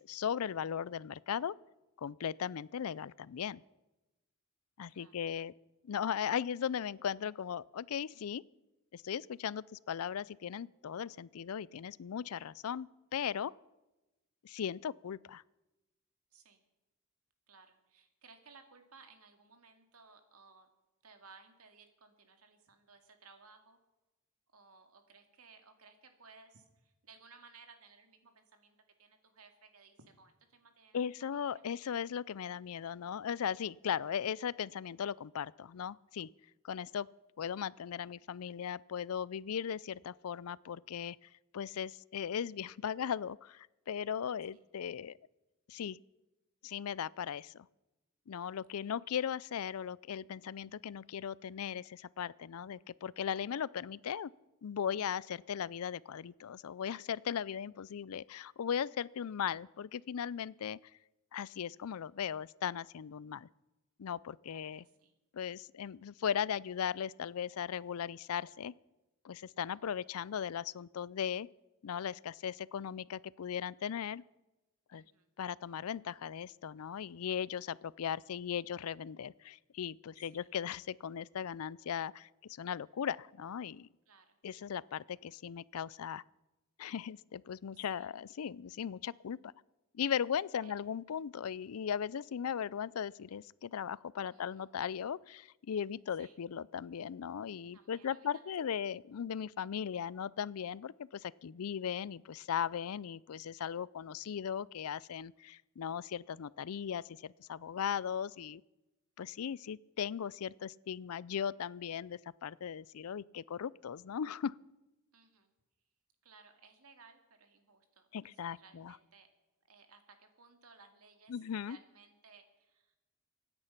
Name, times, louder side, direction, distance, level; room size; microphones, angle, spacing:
voice 1, 0.0-1.5 2.0-3.6 4.8-5.5 5.8-8.4 8.9-13.5 14.4-15.4 30.9-36.3 36.6-37.1 37.4-41.2 41.5-45.1 45.7-46.0 46.6-47.7 48.3-54.3 54.6-60.8 61.3-63.5 64.0-64.8 65.3-68.7 69.2-71.5 71.8-74.2 74.9-75.0 75.4-82.3 82.6-83.9 84.4-86.2 86.8-89.4 89.9-108.6 109.2-114.5 118.1-119.0 121.3-121.8, left 8 dB, 85° left, 0.4 m, -38 dB
voice 2, 16.3-16.6 17.5-20.7 21.0-23.8 24.5-31.6 44.5-44.6 48.8-49.0 64.5-65.1 69.7-69.8 74.9-75.3 80.1-80.5 84.1-84.4 87.7-88.1 90.6-90.7 94.3-94.7 96.2-96.4 97.7-98.8 115.1-115.5 116.2-119.3 119.6-123.0, right 4 dB, 85° right, 2.3 m, -60 dB
24.5 x 9.8 x 5.8 m
head